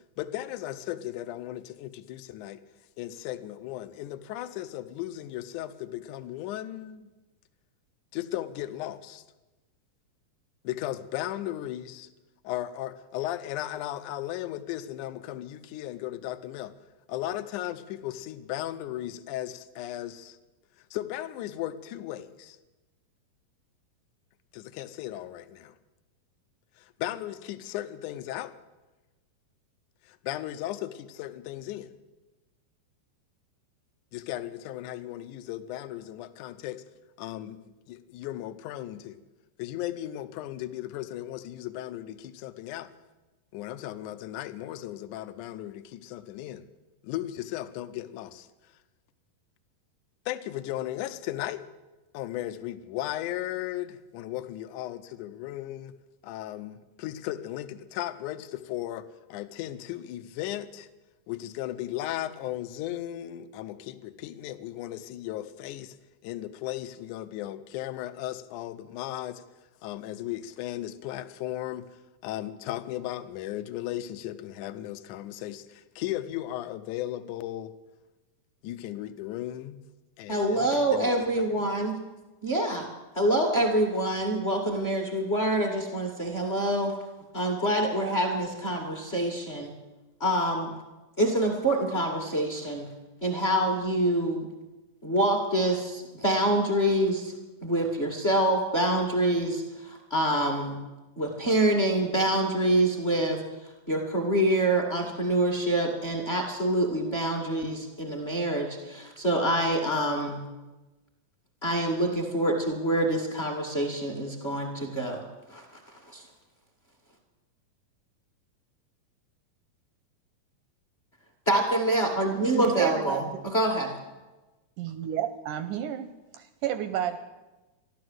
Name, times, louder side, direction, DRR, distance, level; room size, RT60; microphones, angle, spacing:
voice 1, 0.2-2.6 3.0-7.1 8.1-9.2 10.6-12.1 12.4-16.7 17.1-20.4 20.9-22.6 24.5-25.8 26.8-28.5 30.1-31.9 34.1-36.8 37.2-37.6 37.9-39.2 39.6-42.9 43.5-46.6 47.0-48.5 50.3-51.6 52.1-55.9 56.2-60.9 61.3-66.0 66.2-69.4 69.8-71.9 72.2-77.7 78.6-79.8 80.2-81.7, left 13 dB, 75° left, 10 dB, 1.9 m, -36 dB
voice 2, 80.3-82.0 82.4-82.9 83.1-86.9 87.3-89.7 90.2-90.7 91.2-92.9 93.2-94.5 95.0-97.3 97.6-100.8 101.2-103.4 103.9-110.4 111.6-115.2 115.5-115.6 116.1-116.2 121.4-123.9, right 1 dB, 25° left, 1 dB, 1.6 m, -26 dB
voice 3, 122.8-123.4 124.8-127.2, right 11 dB, 80° right, 9 dB, 1.9 m, -31 dB
14.0 x 12.0 x 7.8 m, 1.1 s
omnidirectional pair, 4.2 m